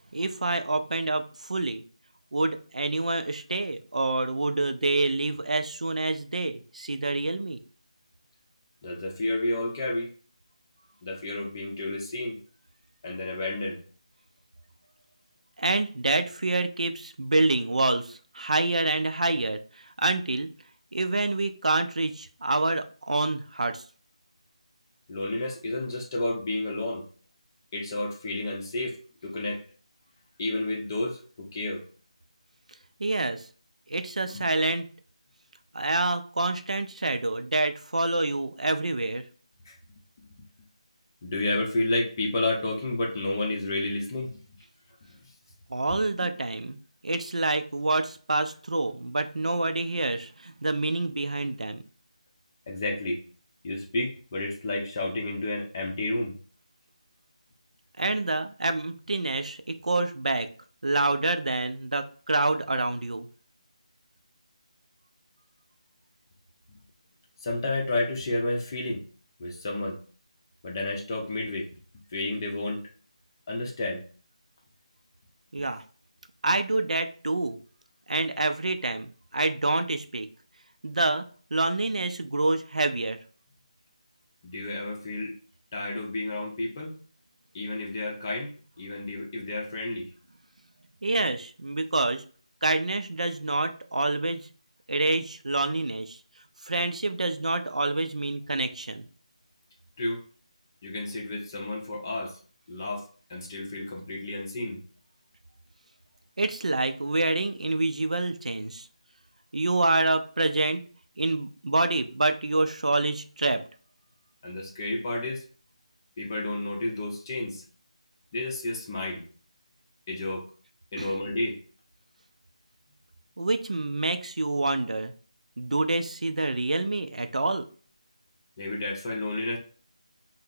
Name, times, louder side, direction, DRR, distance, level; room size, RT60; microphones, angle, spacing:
voice 1, 0.1-1.8 2.3-7.6 15.6-20.5 20.9-23.8 33.0-33.5 33.9-34.9 35.7-39.2 45.7-46.8 47.0-51.8 58.0-60.5 60.8-63.3 75.5-75.8 76.4-77.6 78.1-80.3 80.8-83.2 91.0-92.2 92.6-94.5 94.9-96.2 96.6-99.1 106.4-108.9 109.5-110.8 111.2-113.7 121.0-121.1 123.4-125.1 125.6-127.7, right 2 dB, 75° right, 8 dB, 0.4 m, -27 dB
voice 2, 8.8-10.1 11.0-12.4 13.0-13.8 25.1-27.1 27.7-29.0 29.2-29.6 30.4-31.8 34.3-34.7 39.7-39.8 41.2-44.4 45.9-46.0 52.7-53.2 53.6-56.3 67.4-69.0 69.4-70.0 70.6-71.7 72.1-72.8 73.5-74.0 84.4-85.3 85.7-87.0 87.5-90.1 100.0-100.2 100.8-102.4 102.7-104.8 114.4-115.4 116.2-117.6 118.3-119.3 120.1-120.5 120.9-121.6 128.6-129.6, left 2 dB, 30° left, -1 dB, 0.7 m, -31 dB
3.5 x 2.0 x 2.7 m, 0.40 s
figure-of-eight pair, 160°, 4 cm